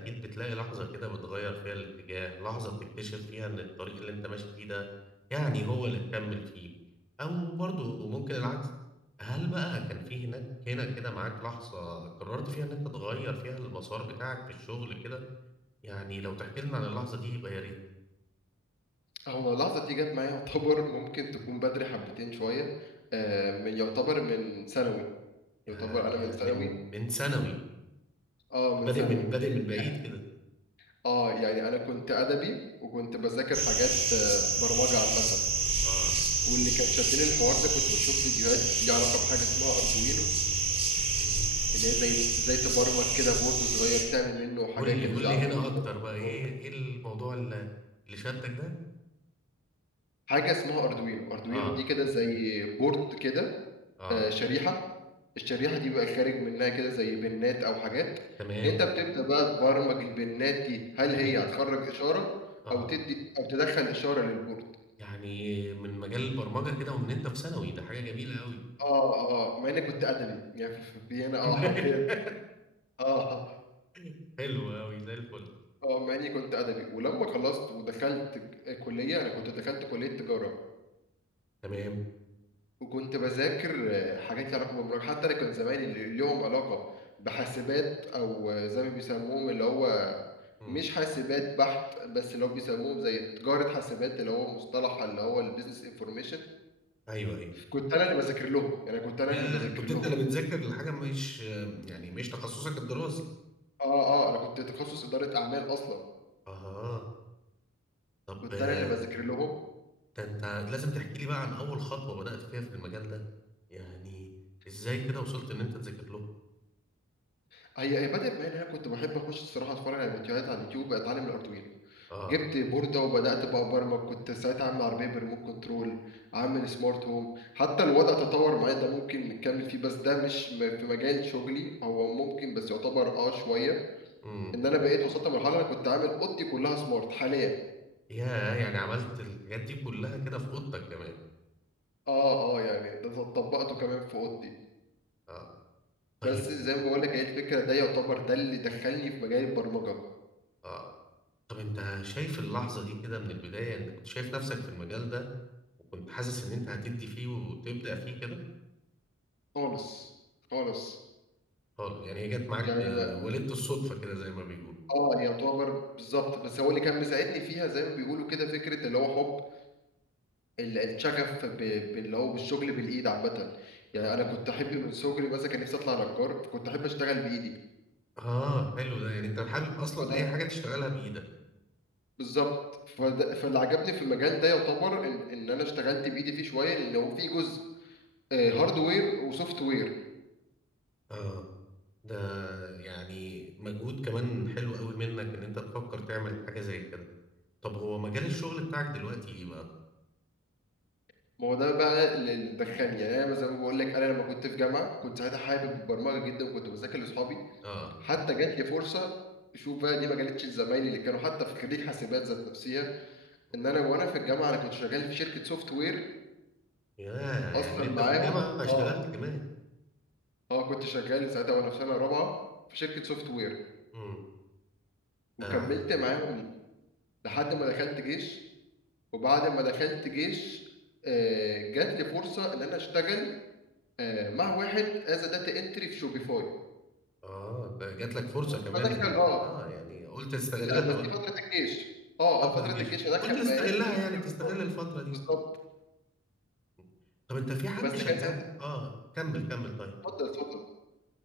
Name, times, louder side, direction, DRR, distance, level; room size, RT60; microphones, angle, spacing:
voice 1, 0.0-4.8 5.3-6.7 7.2-8.6 9.2-15.2 15.8-17.7 25.7-27.5 28.8-30.2 35.8-36.1 41.2-41.5 44.7-47.7 48.1-48.7 51.5-51.8 54.0-54.2 58.4-58.8 61.1-61.3 62.6-62.9 65.0-68.6 71.4-71.7 72.1-72.2 73.9-75.5 81.6-82.0 90.6-90.8 97.1-97.5 99.3-103.3 106.5-107.1 108.3-109.0 110.2-113.2 113.7-114.3 114.7-116.2 122.1-122.3 134.2-134.6 138.1-140.6 140.9-141.1 145.3-145.5 146.2-146.4 150.6-150.9 151.5-155.3 155.9-158.4 161.8-164.7 173.9-174.1 178.2-181.2 191.1-191.4 192.0-197.0 197.6-199.7 207.6-207.9 217.0-219.4 223.9-224.2 225.4-225.9 237.2-241.0 242.5-242.9 243.2-245.2 247.3-248.9 249.1-249.9, equal, 5° left, 4 dB, 5.7 m, -35 dB
voice 2, 19.3-22.7 23.1-25.0 25.7-26.7 28.5-29.2 29.7-29.8 31.0-35.4 36.4-40.3 41.7-45.5 46.2-46.4 50.3-53.5 54.1-54.8 55.4-58.1 58.6-62.3 62.7-63.0 63.3-64.6 68.8-72.0 73.0-73.4 75.8-80.5 82.9-86.8 87.2-90.2 90.7-96.4 97.7-100.1 103.8-106.0 108.6-109.5 117.5-121.6 121.9-133.8 134.5-137.5 142.1-144.5 146.2-150.0 159.5-160.1 160.5-161.0 162.6-163.1 164.9-169.3 170.6-177.5 180.0-180.2 182.2-182.5 182.9-187.6 188.3-189.9 201.4-207.4 208.0-209.1 209.5-213.2 213.5-216.0 217.5-218.3 218.7-218.9 220.5-222.3 222.7-223.5 225.5-226.4 227.2-228.4 229.1-230.6 231.0-233.3 234.0-236.5 238.7-239.4 240.6-241.8 242.2-243.7 244.4-244.5 245.3-245.4 247.8-248.3 250.0-250.6, left 2 dB, 50° left, 3 dB, 3.1 m, -30 dB
sound 1, 33.5-44.0, right 4 dB, 30° right, 6.2 m, -28 dB
27.5 x 20.0 x 8.2 m, 0.93 s
head